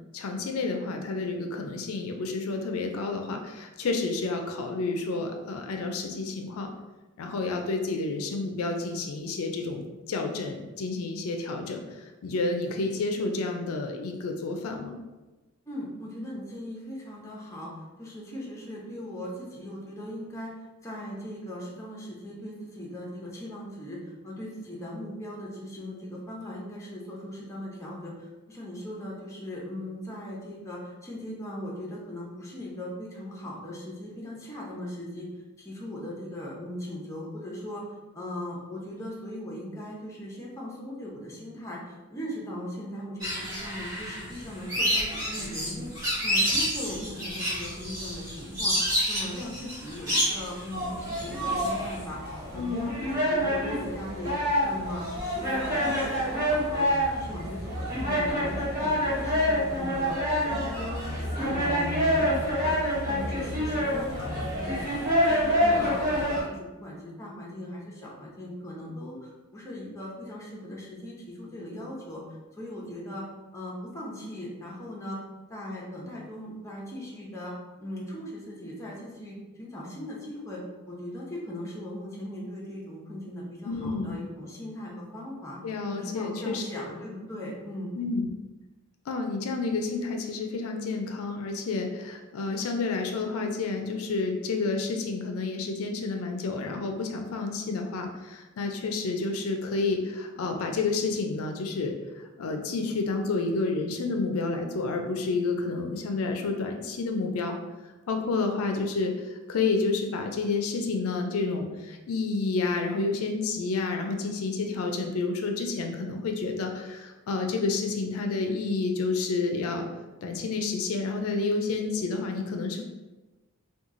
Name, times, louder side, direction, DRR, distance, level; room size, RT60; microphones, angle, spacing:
voice 1, 0.1-6.7 7.2-15.0 52.5-52.9 83.7-84.2 85.6-86.8 88.0-88.3 89.1-107.6 108.1-119.8 120.2-122.8, left 3 dB, 80° left, 4 dB, 0.4 m, -30 dB
voice 2, 15.7-17.7 18.0-20.5 20.8-24.0 24.2-35.3 35.6-37.8 38.1-45.9 46.2-54.3 54.6-56.9 57.1-60.2 60.4-62.8 63.1-65.0 65.3-72.2 72.5-73.3 73.5-75.2 75.5-77.5 77.8-80.6 80.9-85.6 85.9-88.0, left 1 dB, 15° left, -4 dB, 0.7 m, -39 dB
sound 1, 43.2-51.9, equal, 20° right, 1.2 m, -29 dB
sound 2, 50.7-66.4, equal, 40° right, 1.3 m, -27 dB
3.0 x 2.3 x 3.7 m, 1.2 s
head